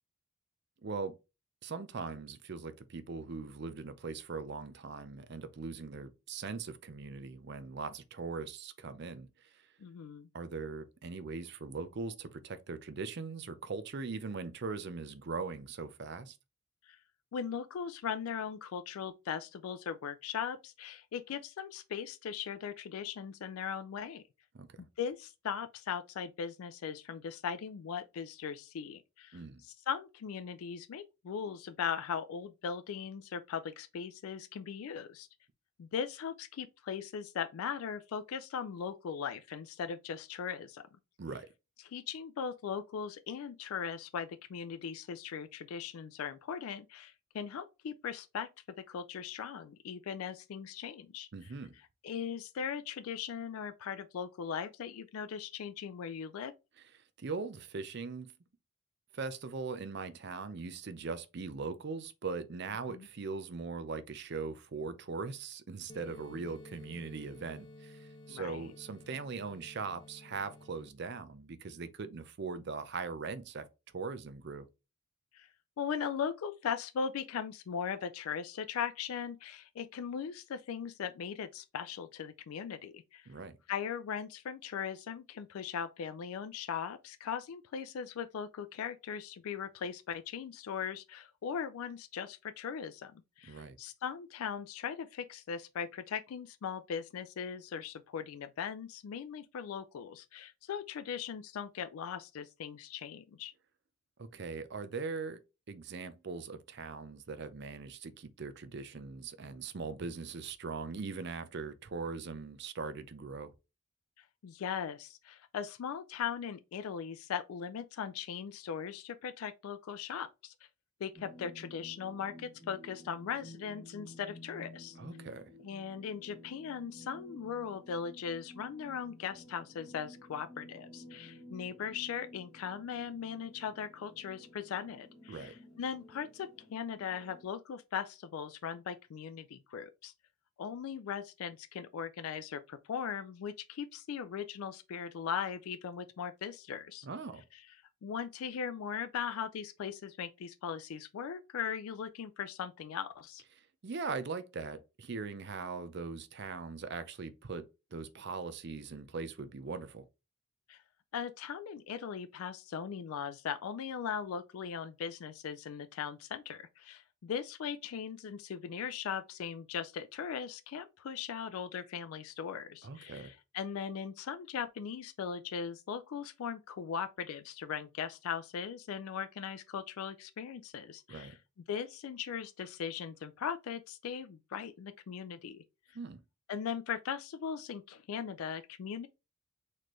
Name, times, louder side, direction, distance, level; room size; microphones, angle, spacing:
voice 1, 0.8-1.2 1.6-9.3 9.5-9.6 10.3-16.4 24.5-24.9 29.3-29.6 41.2-41.5 51.3-51.7 57.2-58.3 59.1-73.7 73.9-74.7 83.3-83.6 93.4-93.8 104.2-105.4 105.7-113.5 125.0-125.4 135.3-135.5 147.0-147.4 153.8-157.7 157.9-160.1 172.8-173.3 181.1-181.4 185.9-186.2, right 4 dB, 55° right, 0.5 m, -40 dB
voice 2, 9.8-10.3 16.8-17.0 17.3-24.2 25.0-35.3 35.8-40.8 41.8-48.5 48.9-51.3 52.0-56.5 62.9-63.1 68.3-68.6 75.3-75.5 75.8-83.3 83.7-103.5 114.4-120.5 121.0-125.0 125.6-140.1 140.6-147.1 147.5-147.6 148.0-153.4 160.7-160.8 161.1-181.4 181.7-185.6 186.5-189.1, left 7 dB, 85° left, 0.3 m, -39 dB
sound 1, 65.9-70.9, left 1 dB, 20° left, 0.4 m, -53 dB
sound 2, 121.1-137.4, left 1 dB, ahead, 1.3 m, -53 dB
4.2 x 3.2 x 3.0 m
head